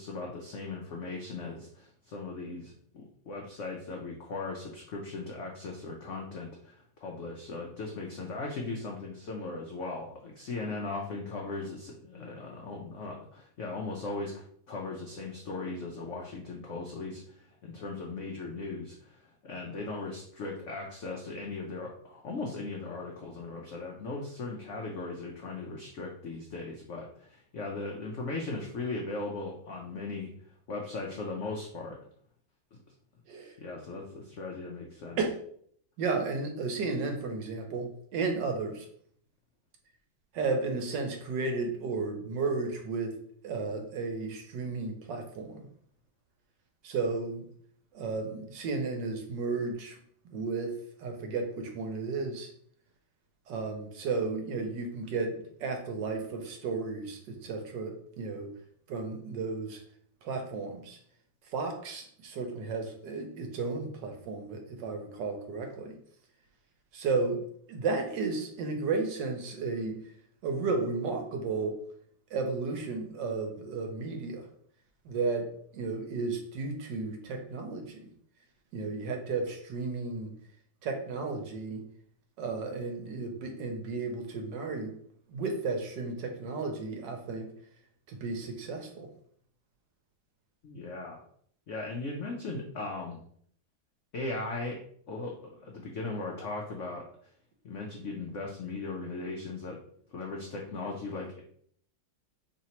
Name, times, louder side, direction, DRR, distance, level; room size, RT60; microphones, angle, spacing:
voice 1, 0.0-30.3 30.7-32.0 33.6-35.2 90.6-91.2 91.7-93.2 94.1-94.8 95.1-97.1 97.6-99.8 100.1-101.4, left 3 dB, 90° left, -1 dB, 0.6 m, -38 dB
voice 2, 36.0-38.9 40.3-43.1 43.4-45.6 46.8-47.5 47.9-50.0 50.2-52.5 53.5-58.5 58.9-59.8 60.2-61.0 61.5-66.0 66.9-67.4 67.7-70.0 70.4-71.8 72.3-74.4 75.0-78.1 78.7-80.3 80.8-81.8 82.4-84.9 85.3-87.5 88.1-89.1, right 4 dB, 75° right, 4 dB, 1.3 m, -33 dB
3.3 x 2.9 x 4.3 m, 0.63 s
omnidirectional pair, 2.0 m